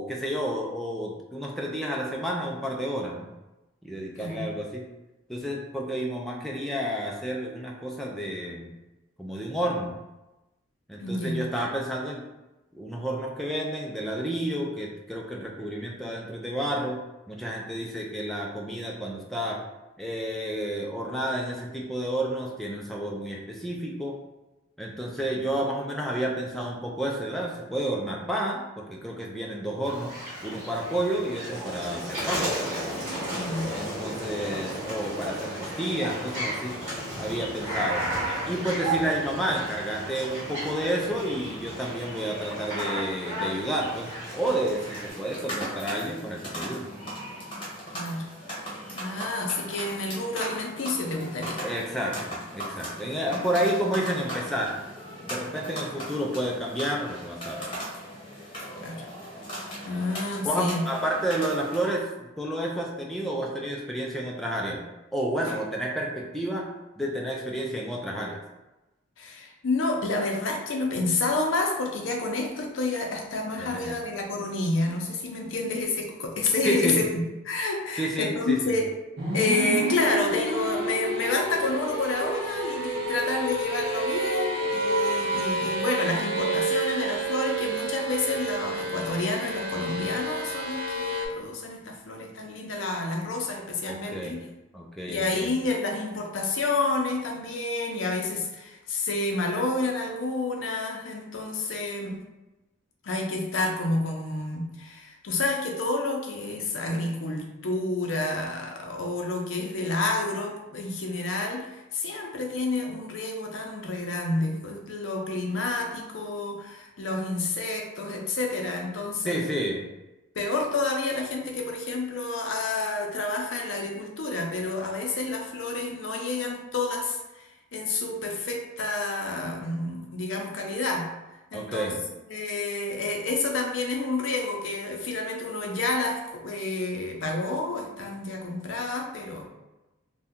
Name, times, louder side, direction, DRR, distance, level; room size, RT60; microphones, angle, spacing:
voice 1, 0.0-3.3 3.8-4.8 5.3-8.7 9.2-10.0 10.9-12.2 12.7-17.0 17.3-19.6 20.0-24.2 24.8-30.2 30.4-32.5 33.7-36.8 37.2-38.1 38.5-46.9 51.6-54.7 55.2-57.7 60.4-64.8 65.1-66.7 67.0-68.4 73.6-74.0 76.6-77.0 78.0-78.7 93.9-94.4 94.7-95.5 119.3-119.8 131.5-132.0, right 1 dB, ahead, -2 dB, 0.4 m, -30 dB
voice 2, 4.2-4.5 11.0-11.5 33.3-33.8 47.9-48.3 48.9-51.6 53.3-53.7 58.8-59.0 59.9-60.8 69.2-78.9 79.3-94.4 95.1-102.2 103.0-119.4 120.4-131.1 131.5-131.9 132.3-139.5, left 2 dB, 85° left, 1 dB, 0.6 m, -29 dB
sound 1, 29.8-45.1, right 1 dB, 40° right, 1.3 m, -33 dB
sound 2, 44.7-62.0, equal, 30° left, 1.0 m, -38 dB
sound 3, 79.2-91.3, right 1 dB, 60° right, 0.6 m, -29 dB
2.7 x 2.2 x 3.5 m, 1.0 s
head